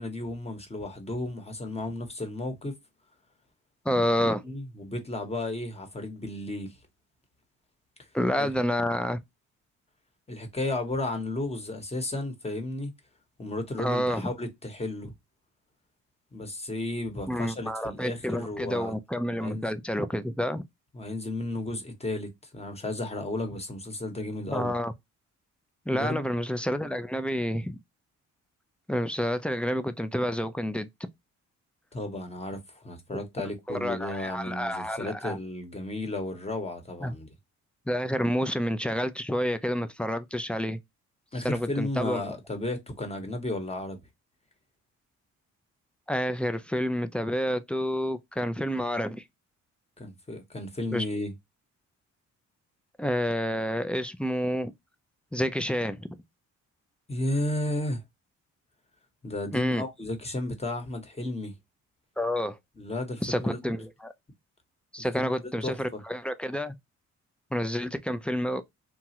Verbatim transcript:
دي وهم مش لوحدهم وحصل معاهم نفس الموقف. اه. فاهمني؟ وبيطلع بقى ايه عفاريت بالليل. لا ده انا. الحكاية عبارة عن لغز أساسا، فاهمني؟ ومرات الراجل ده اه. حاولت تحله، بس ايه بقى مم، ما فشلت في عرفتش الآخر بقى كده و... ومكمل وهينزل المسلسل وكده ده. وهينزل منه جزء تالت. أنا مش عايز أحرقهولك، بس المسلسل ده جامد أوي. اه. لا انا في برضه المسلسلات الاجنبي في المسلسلات الاجنبي كنت متابع ذا ووكينج ديد. طبعا عارف، أنا اتفرجت عليه كله، اتفرج عليه ده من حلقة المسلسلات حلقة. الجميلة والروعة طبعا دي. ده اخر موسم انشغلت شوية كده ما اتفرجتش عليه، بس آخر انا كنت فيلم متابعه. آه، تابعته كان أجنبي ولا عربي؟ اخر فيلم تابعته كان فيلم عربي. كان في... كان فيلم بس ايه؟ آه اسمه زكي شان. ياه، ده قديم امم. أوي، زكي شان بتاع أحمد حلمي. اه. لا ده بس الفيلم ده كنت بس انا الفيلم ده كنت مسافر تحفة. القاهرة كده ونزلت كام فيلم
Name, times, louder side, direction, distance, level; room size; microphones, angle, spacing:
voice 1, 0.0-2.8 4.2-6.8 8.4-8.5 10.3-12.9 13.4-15.1 16.3-18.9 19.4-19.6 20.9-24.7 25.9-26.2 31.9-37.3 41.3-44.0 50.0-51.3 57.1-58.0 59.2-61.5 62.8-63.6 65.0-65.3 65.6-66.0, left 2 dB, 20° left, 1.0 m, -33 dB
voice 2, 3.9-4.4 8.1-9.2 13.8-14.3 17.3-20.6 24.5-24.9 25.9-27.8 28.9-30.9 33.7-35.4 37.0-37.2 37.9-40.8 41.4-42.3 46.1-49.2 50.9-51.0 53.0-54.7 55.3-56.1 59.5-59.8 62.2-62.6 63.2-64.1 64.9-66.8 67.5-68.6, equal, 5° left, 0.4 m, -29 dB
3.0 x 2.3 x 2.8 m
cardioid pair, 90°, 30 cm